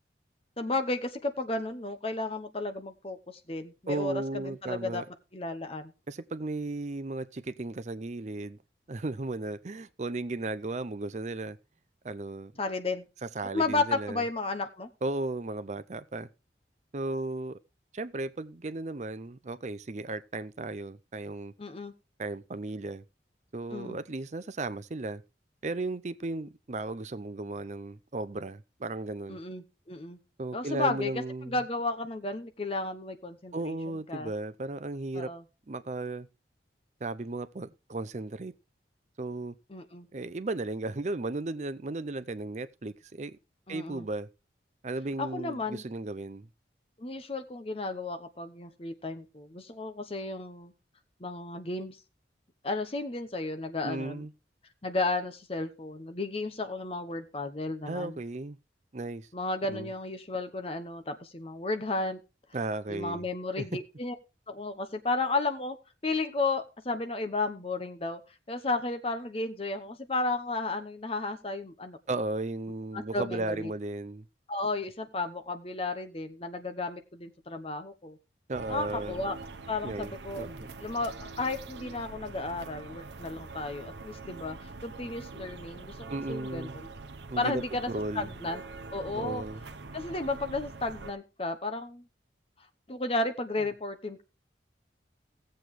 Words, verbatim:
Sabagay kasi kapag gano'n 'no, kailangan mo talaga mag-focus din, may oras ka Oo, din talaga tama. dapat ilalaan. Kasi 'pag may mga chikiting ka sa gilid, alam mo na kung ano yung ginagawa mo gusto nila ano, Sali din. At sasali din mabata pa ba sila. yung mga anak mo? Oo, mga bata pa. So, siyempre 'pag gano'n naman, okey sige art time tayo, tayong Mm. tayong pamilya. So, Hmm. at least nasasama sila. Pero yung tipo yung halimbawa gusto mong gumawa ng obra, parang gano'n. Mm, mm. So, Oo, kailangan mo sabagay ng kasi 'pag gagawa ka ng gano'n kailangan mo may concentration Oo, 'di ka. ba? Parang ang hirap Oo. maka sabi mo nga po concentrate. So, Mm. eh, iba na lang gagawin manonood na manood na lang tayo ng Netflix. Eh, kayo po Mm. ba? Ano ba yung Ako gusto naman niyong gawin? usual kong ginagawa kapag yung free time ko, gusto ko kasi yung mga games. Ano, same din sa'yo nag-aano Hmm. nag-aano sa cellphone, nagge-games ako ng mga word puzzle Ah, naman. okey. Nice. Mga gano'n Mm. yung usual ko na ano, tapos yung mga word hunt, Ah, yung mga okey. memory game, yun yung gusto ko kasi parang alam mo, feeling ko sabi nung iba boring daw, pero sa'kin parang nag-e-enjoy ako kasi parang naano nahahasa yung ano ko, Oo, yung muscle vocabulary memory. mo din. Oo, yung isa pa vocabulary din na nagagamit ko din sa trabaho ko. Oo. Nakakatuwa kasi parang Nice, sabi ko, mm. luma kahit hindi na ako nag-aaral, work na lang tayo at least 'di ba, continuous learning, gusto ko kasi yung Mm. gano'n. Hindi Para hindi ka napupurol. nasa-stagnant, oo. Oo. Kasi 'di ba 'pag nasa-stagnant ka parang kung kunyari pagre-reportin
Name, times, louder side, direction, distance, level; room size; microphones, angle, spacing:
voice 1, 0.6-5.0 5.3-5.9 12.6-13.1 13.5-14.9 21.6-21.9 23.7-24.0 29.3-30.2 30.5-33.8 34.1-34.3 35.1-35.4 39.7-40.1 43.7-44.1 45.2-45.8 47.0-50.7 51.2-52.0 52.6-54.3 54.8-58.2 59.3-62.2 62.9-64.1 64.5-65.8 66.0-68.2 68.5-72.0 72.9-73.7 74.5-78.2 78.7-79.4 79.7-80.5 80.8-86.9 87.4-88.6 88.9-89.4 89.9-92.0 92.9-94.2, left 2 dB, 30° left, 0.9 m, -33 dB
voice 2, 3.9-5.0 6.1-8.6 8.9-11.6 12.0-12.5 13.2-14.2 15.0-16.3 16.9-17.6 17.9-21.5 22.2-23.0 23.5-25.2 25.6-29.4 30.4-31.6 33.5-35.3 35.7-36.3 37.0-38.5 39.2-39.6 40.1-43.4 43.7-44.3 44.8-46.5 53.8-54.3 57.9-58.6 58.9-59.3 59.7-59.9 62.5-63.3 63.6-63.7 72.1-74.3 78.5-79.2 79.8-80.7 86.1-86.8 87.3-88.3 89.1-89.6, right 2 dB, 40° right, 0.5 m, -35 dB
sound 1, 78.5-91.1, right 3 dB, 75° right, 0.9 m, -44 dB
17.0 x 7.7 x 3.2 m
head